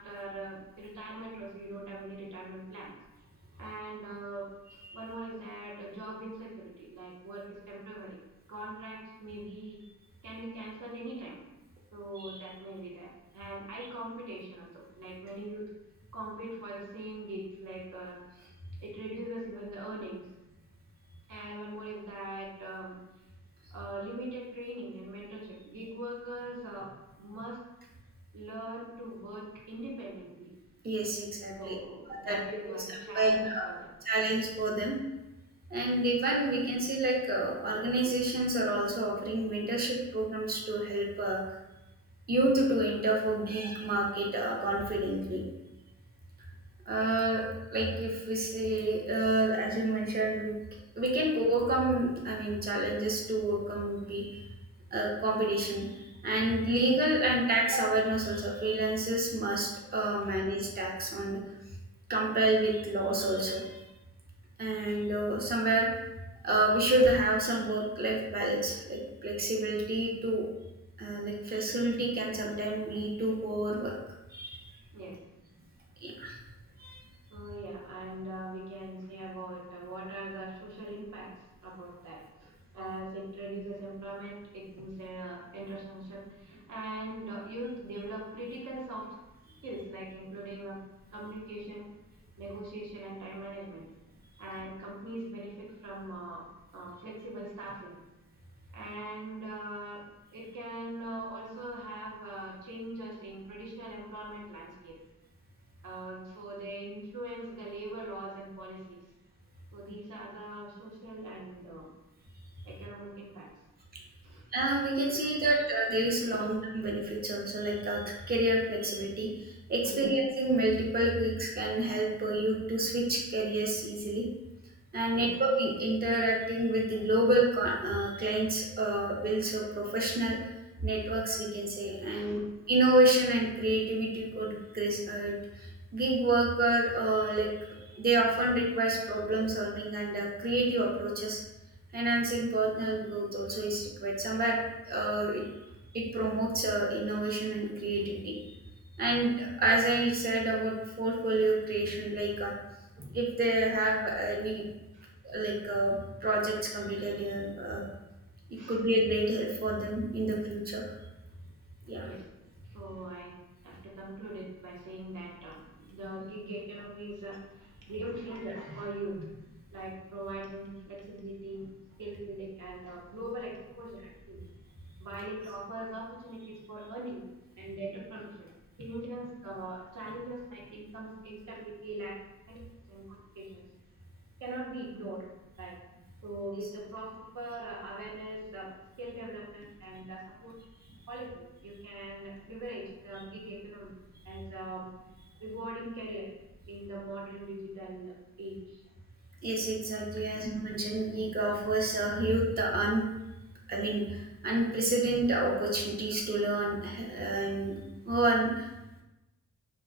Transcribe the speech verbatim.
after uh, retirement also you don't have any retirement plans. And uh, one more is that job insecurity, like work is temporary. Contracts may be can be cancelled anytime, so that may be there. And high competition also, like many youth compete for the same gigs, like uh, it reduces even the earnings. And one more is that um, uh, limited training and mentorship. Gig workers uh, must learn to work independently. Yes, exactly. So That that is becomes one a quite challenge for uh, them. challenge for them. And even we can see like uh, organizations are also offering mentorship programs to help uh, youth to enter for gig market uh, confidently. Uh, like if we say, uh, as you mentioned, we, we can overcome, I mean, challenges to overcome the uh, competition. And legal and tax awareness also. Freelancers must uh, manage tax and comply with laws also. And uh, somewhere uh, we should have some work-life balance, like flexibility to, uh, like flexibility can sometimes lead to overwork. Yes. Yeah. So yeah, and uh, we can say about uh, what are the social impacts about that. As it reduces employment, it boosts uh, entrepreneurship, and uh, youth develop critical soft skills like including uh, communication, negotiation, and time management. And companies benefit from uh, uh, flexible staffing, and uh, it can uh, also have uh, changes in traditional employment landscape, uh, so they influence the labor laws and policies. So these are the social and uh, economic impacts. Uh, we can see that uh, there is long-term benefits also, like uh, career flexibility. Mm-hmm. Experiencing multiple gigs can help uh, you to switch careers easily. And Yes. networking, interacting with the global co- uh, clients uh, builds a professional networks, we can say. And innovation and creativity could increase. Uh, gig worker, uh, like they often requires problem solving and uh, creative approaches. Enhancing personal growth also is required. Somewhere uh, it, it promotes uh, innovation and creativity. And as I said about portfolio creation, like uh, if they have any like uh, projects completed here, uh, it could be a great help for them in the future. Yeah. Yes. So I have to conclude it by saying that um, the gig economy is a game changer for youth, like providing flexibility, skill building, and uh, global exposure actually. While it offers opportunities for earning and entrepreneurship, changes uh, challenges like income instability, lack of benefits, and competitions cannot be ignored, right? So with Yes. the proper uh, awareness, uh, skill development, and uh, supportive policies, you can leverage the gig economy as a rewarding career in the modern digital age. Yes, exactly. As you mentioned, gig offers a youth un, I mean, unprecedented opportunities to learn and earn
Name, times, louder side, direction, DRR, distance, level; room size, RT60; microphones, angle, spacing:
voice 1, 0.0-2.9 3.6-8.2 8.5-9.8 10.2-11.4 11.9-15.7 16.1-18.5 18.8-20.3 21.3-23.0 23.7-27.6 28.3-30.5 31.3-34.0 34.8-34.9 74.9-75.2 77.3-89.2 89.6-90.8 91.1-91.9 92.4-93.9 94.4-96.5 96.7-98.0 98.7-105.0 105.8-109.1 109.7-111.9 112.6-113.5 114.2-114.5 115.1-115.5 116.4-116.8 119.8-120.1 125.1-125.3 132.0-132.4 154.9-155.1 158.5-158.8 161.9-162.2 162.6-163.4 163.6-169.4 169.7-171.7 172.0-174.5 175.0-177.3 177.6-178.5 178.8-182.1 182.5-182.6 182.9-183.7 184.4-185.2 185.6-185.8 186.2-190.6 191.1-194.0 194.2-194.9 195.4-196.3 196.7-198.8, right 1 dB, 75° right, -3 dB, 0.7 m, -42 dB
voice 2, 30.8-31.8 32.2-32.4 32.7-33.6 34.1-35.0 35.7-41.4 42.3-45.4 46.9-47.4 47.7-50.5 51.0-54.5 54.9-61.4 62.1-63.8 64.6-65.9 66.4-70.5 71.0-73.9 74.3-74.6 76.0-76.4 76.8-77.0 114.5-124.3 124.9-130.5 130.8-132.4 132.7-141.4 141.9-145.5 145.9-148.4 149.0-152.5 153.0-154.6 155.2-157.9 158.5-160.8 161.9-162.1 199.4-203.0 203.7-207.8 208.1-208.7, right 1 dB, 30° right, -1 dB, 0.5 m, -29 dB
2.4 x 2.1 x 2.4 m, 0.96 s
wide cardioid pair, 125°, 31 cm